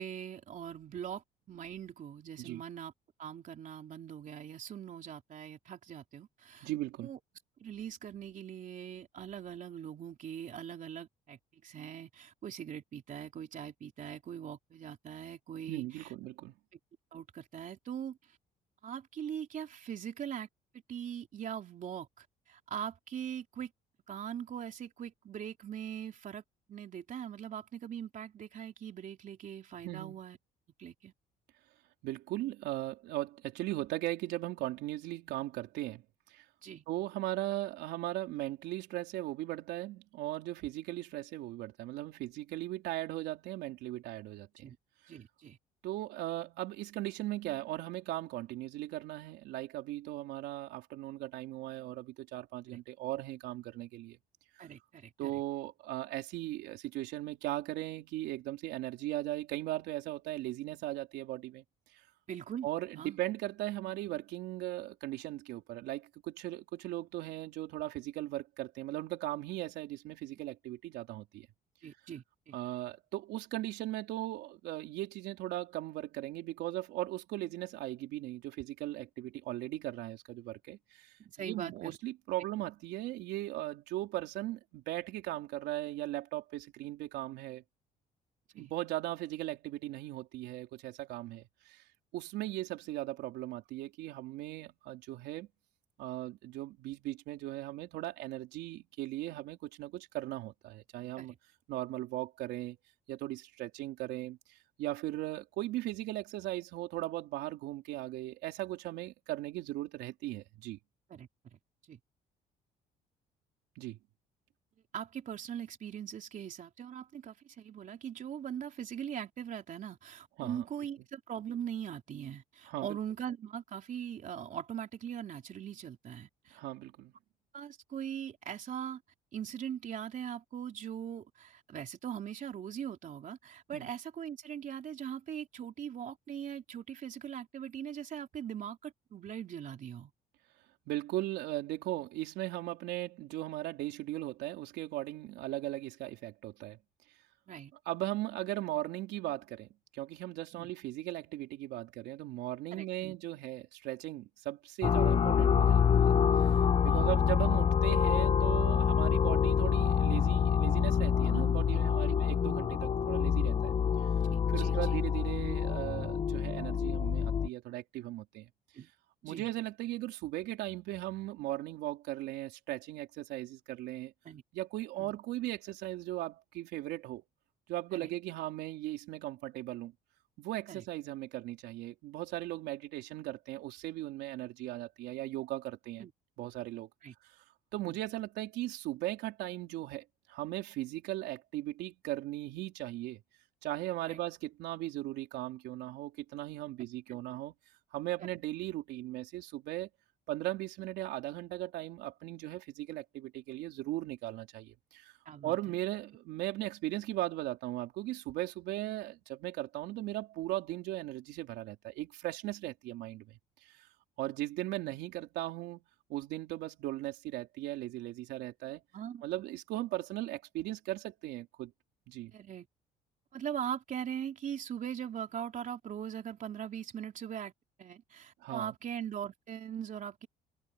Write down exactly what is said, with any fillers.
और block mind को जैसे जी। मन आपका काम करना बंद हो गया या सुन्न हो जाता है या थक जाते हो, जी, बिल्कुल। तो उसको रिलीज़ करने के लिए अलग-अलग लोगों के अलग-अलग टैक्टिक्स हैं। कोई सिगरेट पीता है, कोई चाय पीता है, कोई वॉक पे जाता है, कोई हुँ, बिल्कुल, बिल्कुल। आउट करता है। तो आपके लिए क्या फिज़िकल एक्टिविटी या वॉक आपके क्विक थकान को ऐसे क्विक ब्रेक में फ़र्क पड़ने देता है? मतलब आपने कभी इम्पैक्ट देखा है कि ब्रेक लेके हुँ, फ़ायदा हुँ। हुआ है वॉक लेके? बिल्कुल अ, और एक्चुअली होता क्या है कि जब हम कंटिन्यूअसली काम करते हैं, जी, तो हमारा हमारा मेंटली स्ट्रेस है वो भी बढ़ता है और जो फिज़िकली स्ट्रेस है वो भी बढ़ता है। मतलब हम फिज़िकली भी टायर्ड हो जाते हैं, मेंटली भी टायर्ड हो जाते जी, हैं। जी, जी। तो अ, अब इस कंडीशन में क्या है और हमें काम कंटिन्यूअसली करना है। लाइक अभी तो हमारा आफ्टरनून का टाइम हुआ है और अभी तो चार पाँच करेक्ट, घंटे और हैं काम करने के लिए। करेक्ट, करेक्ट, तो करेक्ट। अ, ऐसी सिचुएशन में क्या करें कि एकदम से एनर्जी आ जाए? कई बार तो ऐसा होता है लेज़ीनेस आ जाती है बॉडी में बिल्कुल, और हाँ, डिपेंड करता है हमारी वर्किंग कंडीशंस के ऊपर। लाइक कुछ कुछ लोग तो हैं जो थोड़ा फिज़िकल वर्क करते हैं, मतलब उनका काम ही ऐसा है जिसमें फिज़िकल एक्टिविटी ज़्यादा होती है। जी, जी, जी। अ, तो उस कंडीशन में तो अ, ये चीज़ें थोड़ा कम वर्क करेंगी बिकॉज़ ऑफ और उसको लेज़ीनेस आएगी भी नहीं, जो फिज़िकल एक्टिविटी ऑलरेडी कर रहा है उसका जो वर्क है। सही ये बात कर मोस्टली सही प्रॉब्लम बात। आती है ये अ, जो पर्सन बैठ के काम कर रहा है या लैपटॉप पे स्क्रीन पे काम है, जी, बहुत ज़्यादा फिज़िकल एक्टिविटी नहीं होती है, कुछ ऐसा काम है, उसमें ये सबसे ज़्यादा प्रॉब्लम आती है कि हमें अ, जो है अ, जो बीच-बीच में जो है हमें थोड़ा एनर्जी के लिए हमें कुछ ना कुछ करना होता है। चाहे हम करेक्ट, नॉर्मल वॉक करें या थोड़ी स्ट्रेचिंग करें या फिर कोई भी फिज़िकल एक्सरसाइज़ हो, थोड़ा बहुत बाहर घूम के आ गए, ऐसा कुछ हमें करने की ज़रूरत रहती है। जी, करेक्ट, करेक्ट, जी। जी। आपके पर्सनल एक्सपीरियंसेस के हिसाब से और आपने काफ़ी सही बोला कि जो बंदा फिज़िकली एक्टिव रहता है ना, हाँ, हाँ, उनको ये बिल्कुल। सब प्रॉब्लम नहीं आती हैं हाँ, और बिल्कुल। उनका दिमाग काफ़ी अ, ऑटोमैटिकली और नेचुरली चलता है। हाँ, बिल्कुल। पास कोई ऐसा इंसिडेंट याद है आपको जो वैसे तो हमेशा रोज़ ही होता होगा, बट हुँ। ऐसा कोई इंसिडेंट याद है जहाँ पे एक छोटी वॉक ने या एक छोटी फिज़िकल एक्टिविटी ने जैसे आपके दिमाग का ट्यूबलाइट जला दिया हो? बिल्कुल अ, देखो इसमें हम अपने जो हमारा डे शेड्यूल होता है उसके अकॉर्डिंग अलग-अलग इसका इफ़ेक्ट होता है। राइट, अब हम अगर मॉर्निंग की बात करें, क्योंकि हम जस्ट हुँ, ओनली फिज़िकल एक्टिविटी की बात कर रहे हैं, तो मॉर्निंग करेक्ट, में जो है स्ट्रेचिंग सबसे ज़्यादा इम्पोर्टेंट मुझे लगती है। बिकॉज़ ऑफ जब हम उठते हैं तो हमारी बॉडी थोड़ी लेज़ी लेज़ीनेस रहती है ना बॉडी में हमारी में एक दो घंटे तक थोड़ा लेज़ी रहता जी, है। फिर जी, उसके बाद जी, धीरे-धीरे अ, जो है एनर्जी हम में आती है, थोड़ा एक्टिव हम होते हैं। जी, मुझे जी, ऐसा लगता है कि अगर सुबह के टाइम पे हम मॉर्निंग वॉक कर लें, स्ट्रेचिंग एक्सरसाइज़ेज़ कर लें राइट, या कोई हुँ, और कोई भी एक्सरसाइज़ जो आपकी फ़ेवरेट हो, जो आपको करेक्ट, लगे कि हाँ, मैं ये इसमें कंफर्टेबल हूँ, वो करेक्ट, एक्सरसाइज़ हमें करनी चाहिए। बहुत सारे लोग मेडिटेशन करते हैं, उससे भी उनमें एनर्जी आ जाती है या योगा करते हैं, हुँ, बहुत सारे लोग। राइट, तो हुँ, मुझे ऐसा लगता है कि सुबह का टाइम जो है, हमें फ़िज़िकल एक्टिविटी करनी ही चाहिए। चाहे हमारे राइट, पास कितना भी ज़रूरी काम क्यों ना हो, कितना ही हम बिज़ी क्यों ना हो, हमें अपने करेक्ट, डेली रूटीन में से सुबह पंद्रह बीस मिनट या आधा घंटा का टाइम अपनी जो है फ़िज़िकल एक्टिविटी के लिए ज़रूर निकालना चाहिए। क्या और बात है! मेरे मैं अपने एक्सपीरियंस की बात बताता हूँ आपको कि सुबह-सुबह जब मैं करता हूँ ना, तो मेरा पूरा दिन जो है एनर्जी से भरा रहता है। एक फ्रेशनेस रहती है माइंड में। और जिस दिन मैं नहीं करता हूँ, उस दिन तो बस डुलनेस सी रहती है, लेज़ी-लेज़ी सा रहता है। हाँ, मतलब इसको हम पर्सनल एक्सपीरियंस कर सकते हैं खुद। जी। करेक्ट। मतलब आप कह रहे हैं कि सुबह जब वर्कआउट और आप रोज़ अगर पंद्रह बीस मिनट सुबह एक्टिव रहें, तो हाँ, आपके एंडोर्फिन्स और आपकी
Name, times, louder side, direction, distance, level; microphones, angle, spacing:
voice 1, 0.0-2.9 3.2-6.7 7.0-7.2 7.6-16.1 17.1-18.4 18.8-20.5 20.9-23.7 24.1-26.4 26.7-30.4 30.8-31.1 36.6-36.9 44.6-44.8 45.1-45.6 52.7-52.8 54.6-55.4 62.3-62.7 62.9-63.2 71.8-72.6 81.2-82.0 88.6-88.7 101.2-101.4 111.1-111.6 111.9-112.0 114.9-126.6 127.5-129.0 129.3-140.1 147.5-147.7 150.5-150.7 152.7-153.2 156.8-157.1 157.4-157.5 161.7-161.8 162.1-162.2 164.2-165.0 168.8-168.9 169.2-169.5 174.3-174.4 175.0-175.1 177.9-178.1 180.7-180.8 186.0-186.1 187.0-187.1 187.8-188.0 194.1-194.2 197.1-197.2 205.3-205.5 218.9-219.2 222.3-222.7 223.3-227.5 227.8-230.3, right 9 dB, 50° right, 3.6 m, -41 dB
voice 2, 6.6-7.1 15.7-16.5 29.8-30.2 32.0-36.0 36.3-36.4 36.9-44.7 45.8-54.2 55.2-61.6 61.9-62.0 62.6-71.5 72.5-87.6 88.5-91.8 92.1-95.5 96.0-101.3 101.7-102.8 103.1-110.8 113.8-114.0 120.4-120.6 122.7-123.0 126.5-127.1 133.7-133.9 140.9-146.8 147.9-149.7 149.9-156.5 156.8-163.5 164.5-168.5 169.2-174.1 174.5-177.2 177.7-179.9 180.4-186.1 186.4-186.9 187.7-193.2 193.6-197.5 197.9-199.9 200.3-205.1 205.4-213.9 214.2-215.8 216.1-218.8 219.2-221.7 222.1-222.3 228.4-228.7, right 16 dB, 85° right, 4.2 m, -38 dB
zonged out, 154.8-167.5, left 7 dB, 35° left, 1.1 m, -27 dB
cardioid pair, 110°, 17 cm